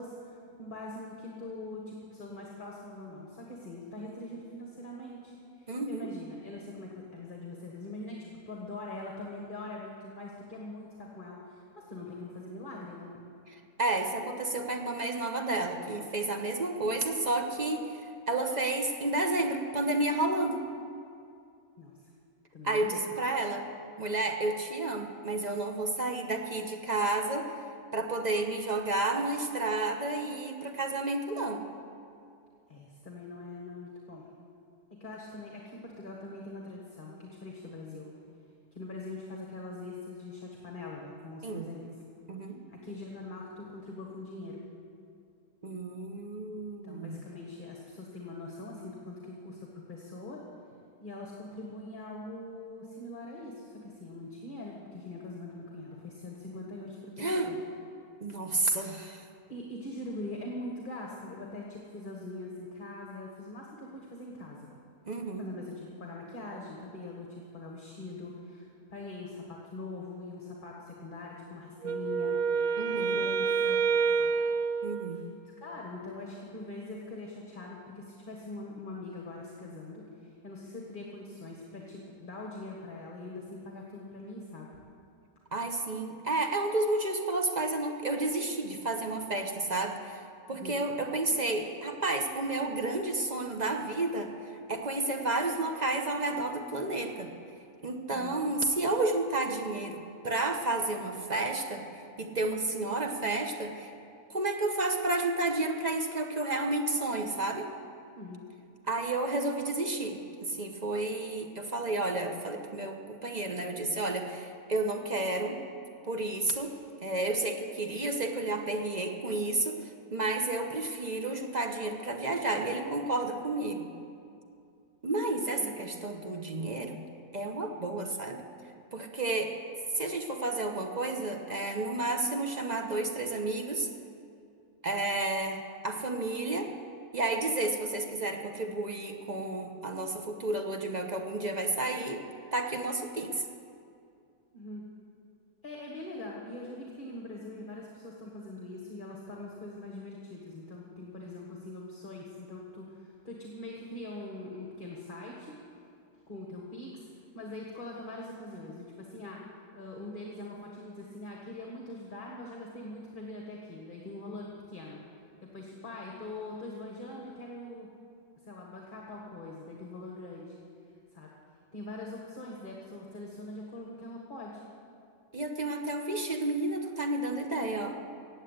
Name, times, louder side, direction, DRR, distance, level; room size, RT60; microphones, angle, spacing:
voice 1, 0.0-13.1 21.8-21.9 22.5-23.0 32.7-34.3 35.0-38.1 38.7-41.8 42.7-44.6 46.8-50.4 51.0-57.5 59.5-64.7 65.4-72.4 73.1-73.9 74.1-74.3 75.1-75.2 75.6-84.8 90.5-90.8 98.1-98.4 108.2-108.4 125.5-125.7 144.5-144.8 145.6-155.5 156.3-157.1 157.3-159.4 159.7-165.0 165.4-167.9 168.4-170.6 171.1-171.3 171.7-174.6, left 2 dB, 35° left, -1 dB, 1.6 m, -43 dB
voice 2, 5.7-6.1 13.5-18.0 18.3-20.6 22.6-23.6 24.0-27.5 27.9-31.6 41.4-41.7 42.3-42.6 45.6-47.2 57.2-57.5 58.2-59.3 65.1-65.5 72.8-73.2 74.8-75.2 85.5-90.2 90.5-94.3 94.7-97.3 97.8-101.9 102.2-103.9 104.3-107.7 108.9-115.6 116.0-123.9 125.0-127.1 127.3-128.4 128.9-129.5 129.9-133.9 134.8-136.7 137.1-142.2 142.5-143.4 175.3-178.0, right 2 dB, 35° right, 4 dB, 0.9 m, -31 dB
Wind instrument woodwind instrument, 71.8-75.7, right 5 dB, 75° right, 1.0 m, -29 dB
15.5 x 8.8 x 8.1 m, 2.5 s
omnidirectional pair, 1.6 m